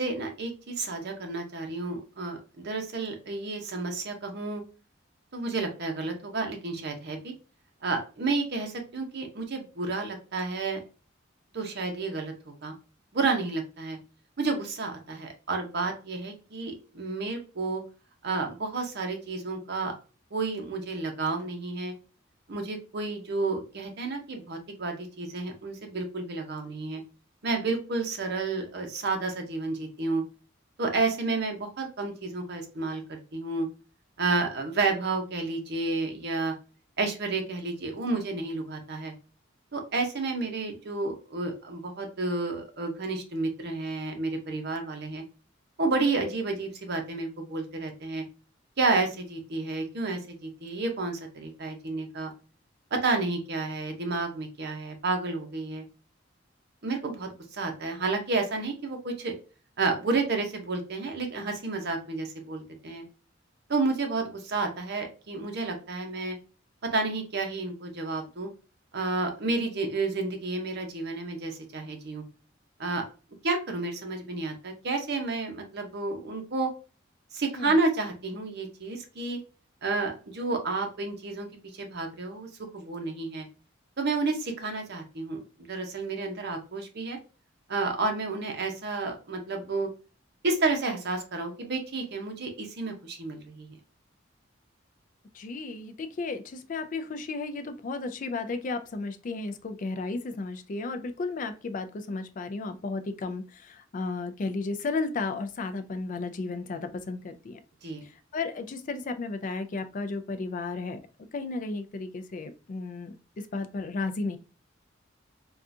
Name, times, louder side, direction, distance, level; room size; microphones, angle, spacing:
voice 1, 0.0-4.6 5.3-7.3 7.8-10.8 11.5-12.7 13.1-14.0 14.4-17.8 18.2-19.9 20.3-21.9 22.5-27.0 27.4-30.2 30.8-33.7 34.2-36.5 37.0-39.1 39.7-45.2 45.8-48.2 48.8-52.3 52.9-55.8 56.8-59.3 59.8-63.0 63.7-66.4 66.9-68.5 68.9-72.2 72.8-73.0 73.4-76.7 77.3-79.4 79.8-81.5 81.7-82.5 82.7-83.5 84.0-85.4 85.7-87.2 87.7-89.9 90.4-93.7 107.8-108.1, right 3 dB, 55° right, 0.7 m, -31 dB
voice 2, 95.3-107.6 108.0-111.0 111.3-114.4, left 3 dB, 40° left, 0.3 m, -34 dB
3.6 x 2.3 x 2.6 m
head